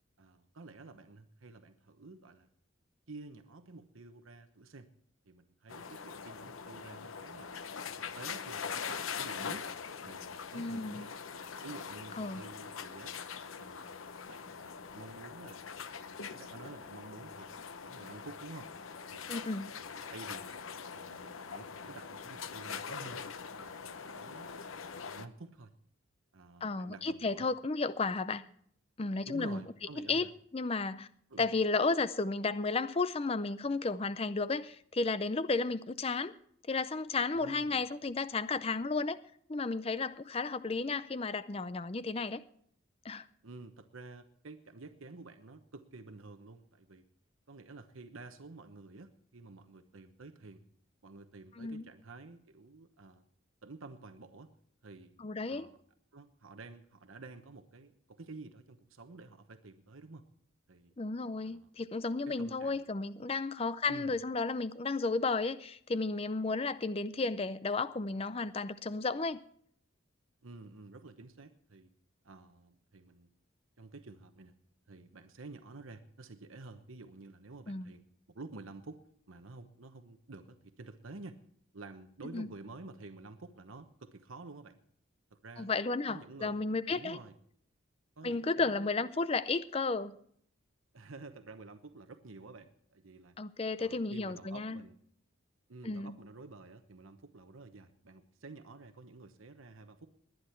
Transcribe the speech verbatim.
Ờ, có lẽ là bạn nên hay là bạn thử, gọi là, chia nhỏ cái mục tiêu ra thử xem, thì mình thấy cái việc chia mục tiêu ra nó khá là thực tế hơn là cái điều nhất mà có thể Ừm. làm. Ví dụ như Ờ. bạn đang, kiểu, ờ, mong muốn là bạn có nói là bạn mong muốn là khoảng mười lăm phút, đúng hông? Ừm, ừm. Thay vì, ờ, bạn thử đặt một cái mục tiêu nào đó hơn, khoảng, ờ, năm phút thôi. Ờ, Ờ, bạn đặt ít vào thế thôi cũng hiệu quả hả bạn? Ừm, nói chung Đúng là mình rồi, cũng thấy có ít nghĩa ít, là nhưng mà tại ừm. vì lỡ giả sử mình đặt mười lăm phút xong mà mình không, kiểu, hoàn thành được ấy, thì là đến lúc đấy là mình cũng chán. Thì là xong chán một hai ngày Ừm. xong thành ra chán cả tháng luôn ấy. Nhưng mà mình thấy là cũng khá là hợp lý nha, khi mà đặt nhỏ nhỏ như thế này đấy. Ừm, thật ra cái cảm giác chán của bạn nó cực kỳ bình thường luôn, tại vì có nghĩa là khi đa số mọi người á, khi mà mọi người tìm tới thiền, mọi người tìm tới cái Ừm. trạng thái, kiểu, ờ, tĩnh tâm toàn bộ á, thì, Ừ, đấy. ờ, nó họ đang họ đã đang có một cái một cái gì đó trong cuộc sống để họ phải tìm tới, đúng hông? Thì, Đúng rồi, ờ, thì cũng giống như cái mình tâm thôi, trạng kiểu, mình cũng đang khó khăn rồi ừm. xong đó là mình cũng đang rối bời ấy, thì mình mới muốn là tìm đến thiền để đầu óc của mình nó hoàn toàn được trống rỗng ấy. Ừm, ừm, rất là chính xác. Thì, ờ, thì mình trong cái trường hợp này nè, thì bạn xé nhỏ nó ra, nó sẽ dễ hơn. Ví dụ như là nếu mà bạn Ừm. thiền một lúc mười lăm phút mà nó hông nó hông được á, thì trên thực tế nha, làm Ừm, đối với ừm. một người mới mà thiền mười lăm phút là nó cực kỳ khó luôn á bạn. Thật Ồ, ra vậy luôn có hả? những Giờ người mình mới biết đúng đấy. rồi, có Mình những cứ tưởng là mười cái lăm phút là ít cơ. Thật ra mười lăm phút là rất nhiều á bạn, tại vì là, Ô kê, thế thì ờ, mình khi mà hiểu đầu rồi óc nha. mình ừm, đầu Ừm. óc mình nó rối bời á, thì mười lăm phút là rất là dài. Bạn xé nhỏ ra, có những người xé ra hai ba phút.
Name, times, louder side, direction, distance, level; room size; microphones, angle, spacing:
voice 1, 0.2-2.5 3.1-4.9 5.2-7.5 7.8-9.7 10.0-11.1 11.6-13.1 13.6-13.9 14.3-15.6 16.0-18.7 19.1-19.3 19.8-20.6 20.9-23.2 23.6-24.5 24.9-25.7 26.3-27.5 29.2-30.3 31.3-31.5 37.4-37.8 43.4-47.0 47.5-50.6 51.0-53.2 53.6-54.5 54.8-55.2 55.5-55.8 56.1-60.2 60.7-60.9 61.4-61.7 62.3-62.8 63.9-64.1 70.4-71.9 72.2-73.3 73.8-74.5 74.9-78.0 78.3-79.0 79.3-81.4 81.7-84.8 85.3-85.7 86.1-86.7 86.9-87.4 88.2-88.9 90.9-93.4 93.8-95.0 95.7-100.1, right 3 dB, 80° right, 1.0 m, -50 dB
sound 1, 5.7-25.3, left 6 dB, 80° left, 0.8 m, -43 dB
voice 2, 10.5-11.1 12.2-12.4 19.3-19.7 26.6-28.4 29.0-29.6 30.0-30.3 30.5-31.1 31.4-36.3 36.7-39.2 39.5-42.4 43.0-43.2 51.6-51.8 55.2-55.7 61.0-69.4 77.7-77.9 82.3-82.5 85.6-87.2 88.2-90.2 93.4-94.8 95.8-96.1, left 3 dB, 30° left, 0.5 m, -33 dB
19.5 x 10.5 x 4.5 m
head